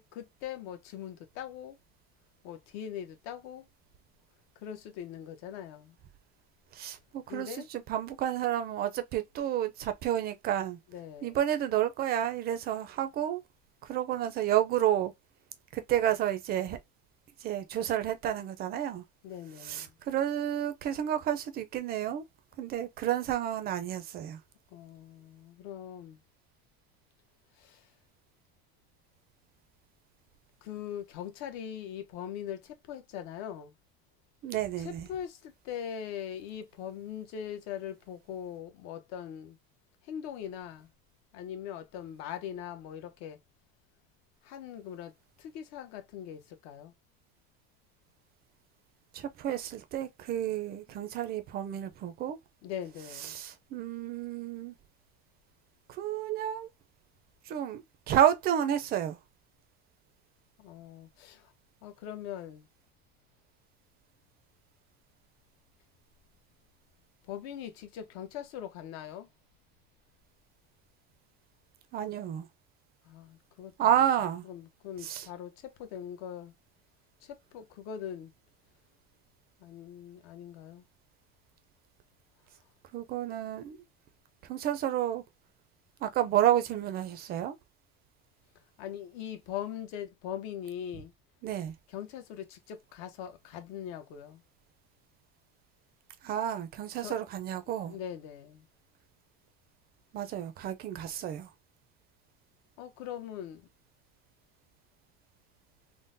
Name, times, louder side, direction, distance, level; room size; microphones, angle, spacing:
voice 1, 0.0-1.8 2.4-3.6 4.6-6.0 7.3-7.7 10.9-11.4 19.2-19.9 24.7-26.2 27.6-27.9 30.6-33.7 34.8-39.6 40.0-40.9 41.3-43.4 44.4-45.1 45.4-46.9 52.6-53.4 60.6-61.5 61.8-62.7 67.3-69.3 73.0-73.9 74.4-76.5 77.2-78.3 79.6-80.8 88.8-91.1 91.9-94.4 97.0-97.2 97.8-98.7 102.8-103.7, left 9 dB, 65° left, 0.7 m, -41 dB
voice 2, 6.7-10.8 11.2-13.4 13.8-15.1 15.7-16.8 17.4-19.0 19.6-22.2 22.6-24.4 34.4-35.1 49.1-52.4 53.3-54.7 55.9-56.7 57.5-59.2 71.9-72.5 73.8-74.4 75.0-75.3 82.9-83.8 84.5-85.2 86.0-87.6 91.4-91.7 96.2-98.0 100.1-101.5, right 11 dB, 35° right, 0.4 m, -30 dB
3.7 x 2.1 x 2.5 m
cardioid pair, 160°, 30 cm